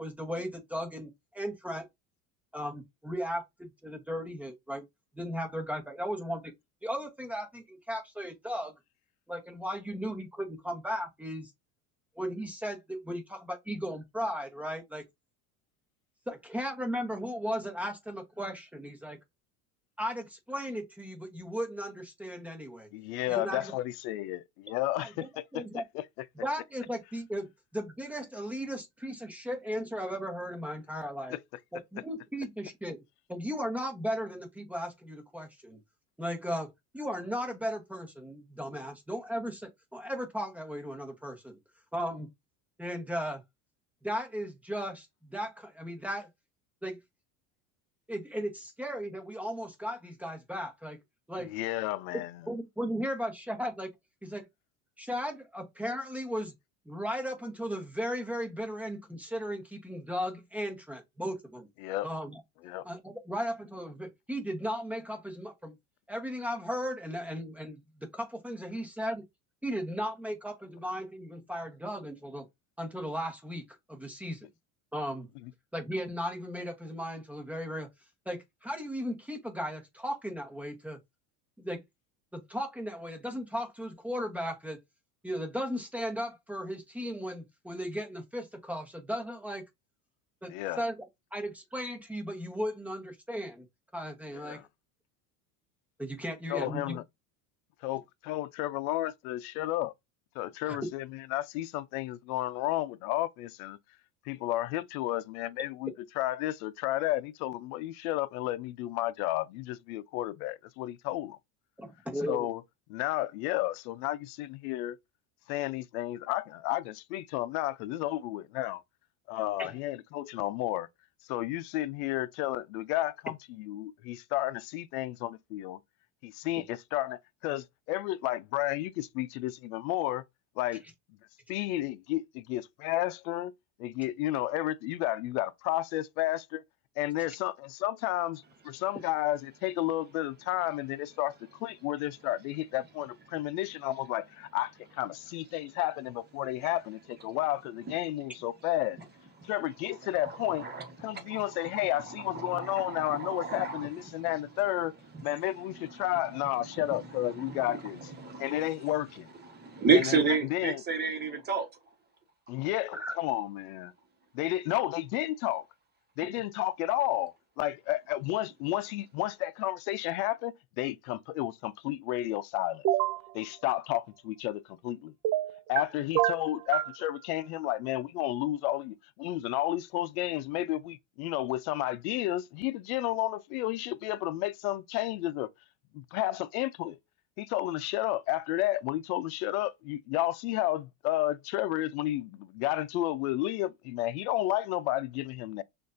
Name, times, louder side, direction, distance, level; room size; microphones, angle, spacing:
voice 1, 0.0-1.9 2.5-4.9 5.2-6.5 6.8-8.7 9.3-11.5 12.2-15.0 16.3-19.2 20.0-22.9 23.3-23.7 25.0-25.8 26.4-31.4 31.9-33.0 33.3-35.8 36.2-41.6 41.9-42.3 42.8-43.4 44.0-46.3 46.8-47.0 48.1-51.0 51.3-51.5 52.1-53.9 54.2-54.4 55.0-56.5 56.9-61.7 62.0-62.4 62.8-65.8 66.1-69.2 69.6-72.5 72.8-74.5 74.9-75.3 75.7-77.9 78.2-81.0 81.6-81.8 82.3-84.8 85.2-89.6 90.4-91.0 91.3-93.6 93.9-94.6 96.0-97.0 100.7-100.8 111.8-112.5 119.6-119.7 162.9-163.1 166.2-166.3, equal, 5° right, 1.0 m, -36 dB
voice 2, 22.9-25.1 25.4-26.0 31.3-31.4 51.4-52.4 61.8-62.1 62.6-62.9 90.5-90.8 94.3-94.6 96.5-97.0 97.8-99.9 100.4-103.8 104.3-111.4 112.3-112.6 112.9-115.0 115.5-118.8 119.3-120.9 121.3-125.8 126.2-130.2 130.6-130.8 131.5-133.5 133.8-136.6 137.0-149.0 149.4-150.7 151.0-154.9 155.2-158.1 158.4-159.3 159.9-160.2 160.5-160.8 162.5-163.9 164.3-165.6 166.2-172.8 173.3-175.1 175.7-185.5 185.9-187.0 187.4-195.6, left 15 dB, 80° left, 0.6 m, -32 dB
voice 3, 150.2-150.8 151.1-151.4 152.3-153.9 154.1-154.3 156.9-157.0 157.4-157.8 158.2-158.6 159.5-161.7, right 4 dB, 25° right, 1.2 m, -30 dB
sound 1, 172.8-173.2 175.2-175.8 176.2-176.9, right 13 dB, 50° right, 0.5 m, -26 dB
6.3 x 2.6 x 2.6 m
supercardioid pair, 125°, 43 cm